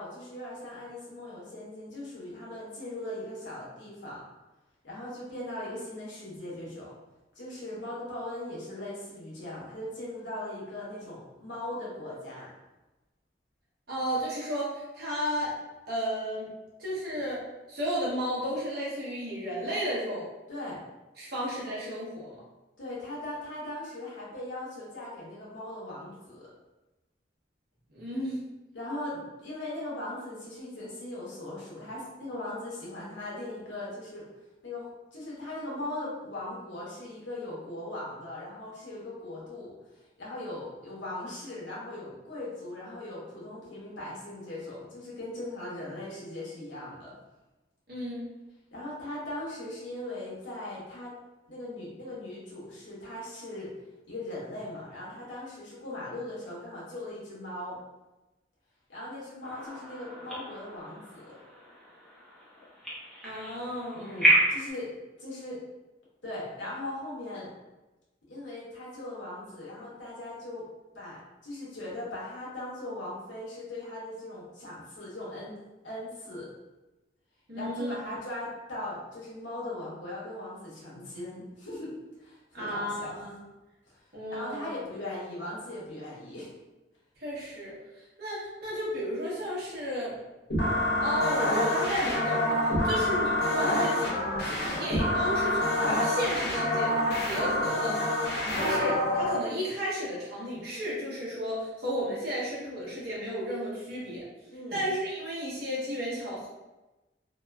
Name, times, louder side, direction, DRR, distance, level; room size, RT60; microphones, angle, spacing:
voice 1, 0.0-4.2 4.8-6.9 7.3-12.5 20.5-20.8 22.8-26.5 28.7-34.2 34.6-39.7 40.2-47.2 48.7-51.1 51.5-53.7 54.1-57.8 58.9-61.4 63.9-64.9 65.2-65.6 66.2-67.5 68.3-70.7 70.9-75.6 75.8-76.5 77.6-81.9 82.2-83.3 83.9-84.0 84.3-86.5 92.9-93.1 98.5-98.8 104.5-104.8, left 1 dB, 90° left, -6 dB, 1.0 m, -39 dB
voice 2, 13.9-15.6 15.9-16.5 16.8-17.4 17.7-20.3 21.2-22.4 27.9-28.4 47.9-48.3 63.2-64.2 77.5-77.9 82.5-83.4 84.1-84.7 87.2-87.7 88.2-90.1 91.0-94.2 94.4-98.3 98.6-104.2 104.7-106.5, equal, 60° right, -6 dB, 0.9 m, -33 dB
sound 1, 59.4-64.7, right 1 dB, ahead, 0.7 m, -30 dB
sound 2, 90.5-99.3, left 1 dB, 60° left, 0.7 m, -27 dB
2.9 x 2.3 x 2.2 m, 1.1 s
head